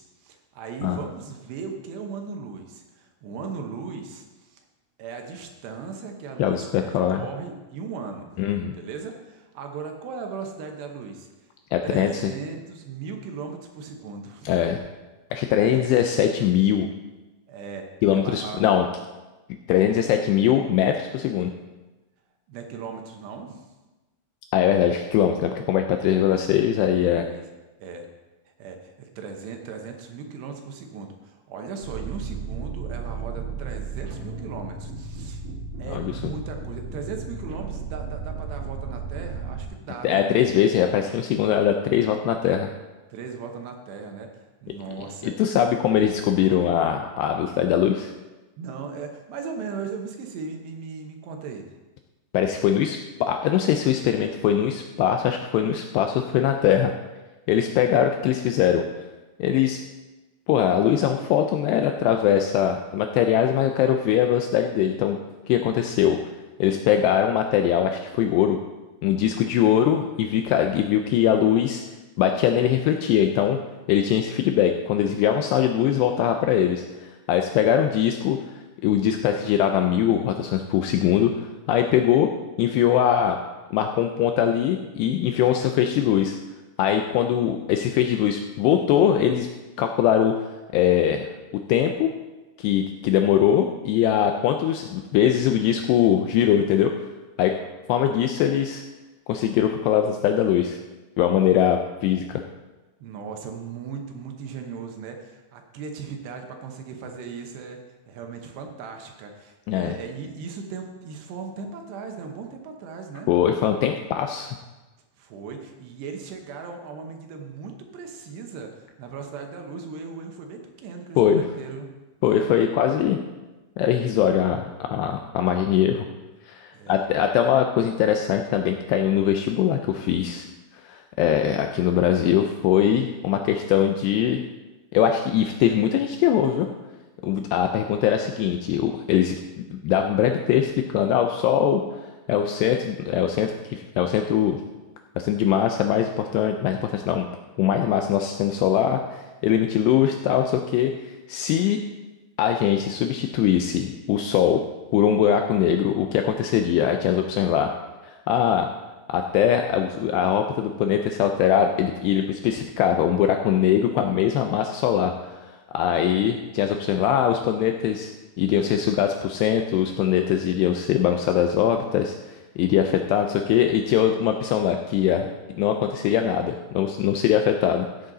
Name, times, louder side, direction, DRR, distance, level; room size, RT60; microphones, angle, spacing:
voice 1, 0.0-4.6 5.0-8.3 8.7-11.3 11.8-14.5 15.7-15.9 17.5-18.6 22.5-23.7 26.0-26.2 27.2-27.4 27.8-28.1 28.5-35.5 35.8-40.4 43.1-45.4 48.6-51.7 97.6-97.7 101.3-101.8 103.0-107.8 108.1-113.3 115.2-121.9 122.2-122.5 126.7-127.1 137.7-137.8 165.8-166.2, right 5 dB, 75° right, 4 dB, 3.0 m, -37 dB
voice 2, 6.4-7.2 8.4-8.7 11.7-12.2 14.5-14.8 15.3-16.9 18.0-18.9 19.5-21.5 24.5-27.3 35.9-36.1 40.0-42.7 45.2-48.1 52.3-56.9 57.5-58.8 59.4-59.8 60.5-65.2 65.5-66.2 66.6-68.6 69.0-71.8 72.2-73.6 73.9-78.4 78.8-82.3 82.6-83.4 83.7-86.4 86.8-89.5 89.8-91.3 91.7-92.1 92.6-96.9 97.4-97.6 97.9-98.8 99.3-100.8 101.2-102.4 109.7-110.0 113.3-114.6 121.2-121.4 122.2-123.2 123.8-126.1 126.5-130.5 130.8-134.4 134.9-136.7 137.2-139.4 139.7-141.8 142.3-144.6 145.2-147.3 147.6-151.8 152.4-154.6 154.9-157.7 158.0-158.7 159.1-168.1 168.4-177.9, left 10 dB, 85° left, 5 dB, 2.4 m, -21 dB
sound 1, 31.8-39.7, right 5 dB, 60° right, 2.5 m, -34 dB
15.0 x 7.9 x 3.9 m, 1.1 s
omnidirectional pair, 5.4 m